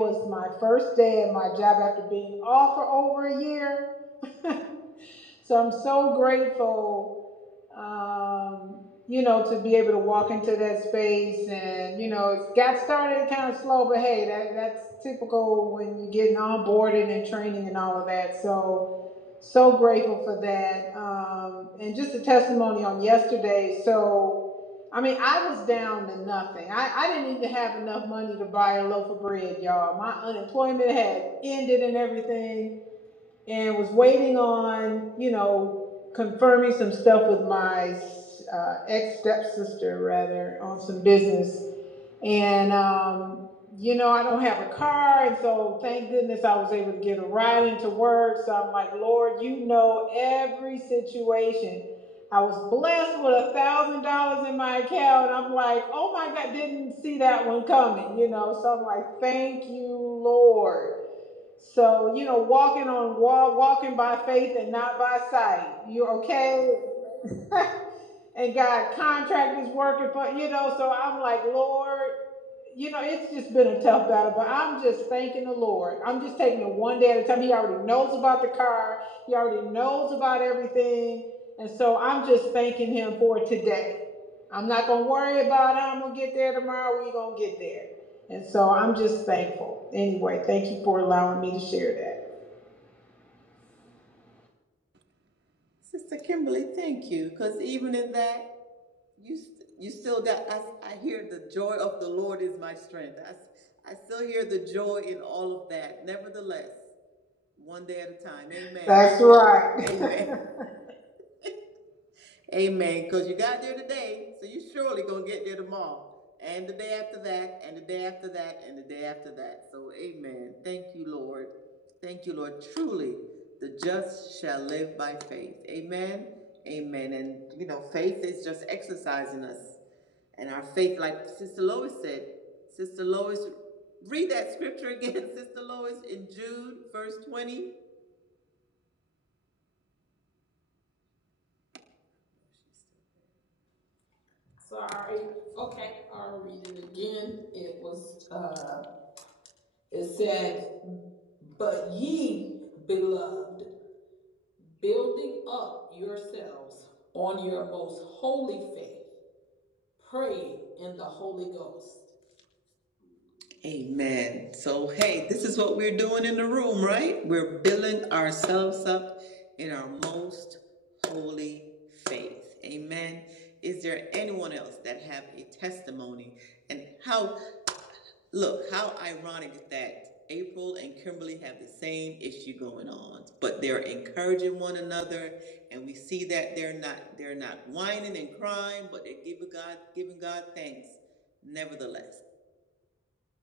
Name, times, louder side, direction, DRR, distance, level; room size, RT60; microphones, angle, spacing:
voice 1, 0.0-3.8 4.4-4.6 5.0-7.1 7.7-8.8 9.1-14.7 15.0-18.8 19.4-24.4 24.9-32.7 33.5-35.7 36.1-41.6 42.2-43.4 43.7-51.8 52.3-60.9 61.6-66.8 67.5-67.7 68.3-72.1 72.8-81.2 81.6-84.0 84.5-87.8 88.3-92.1 108.5-110.1, equal, 10° left, -2 dB, 1.8 m, -24 dB
voice 2, 95.9-98.4 99.2-99.5 99.8-103.3 103.8-106.7 107.6-109.0 109.8-110.3 111.4-111.5 112.2-116.0 116.4-121.5 122.0-123.2 123.6-126.3 126.6-129.6 130.4-132.2 132.8-133.6 134.0-137.7 163.6-170.4 171.0-171.6 172.0-172.3 172.6-179.9 180.3-190.8 191.4-192.0, right 2 dB, 55° right, 4 dB, 1.1 m, -32 dB
voice 3, 144.7-145.3 145.6-148.8 149.9-151.0 151.4-152.4 152.8-153.7 154.6-156.9 157.1-158.9 160.0-161.9, right 1 dB, 30° left, 0 dB, 5.7 m, -33 dB
29.0 x 19.0 x 2.3 m, 1.4 s
head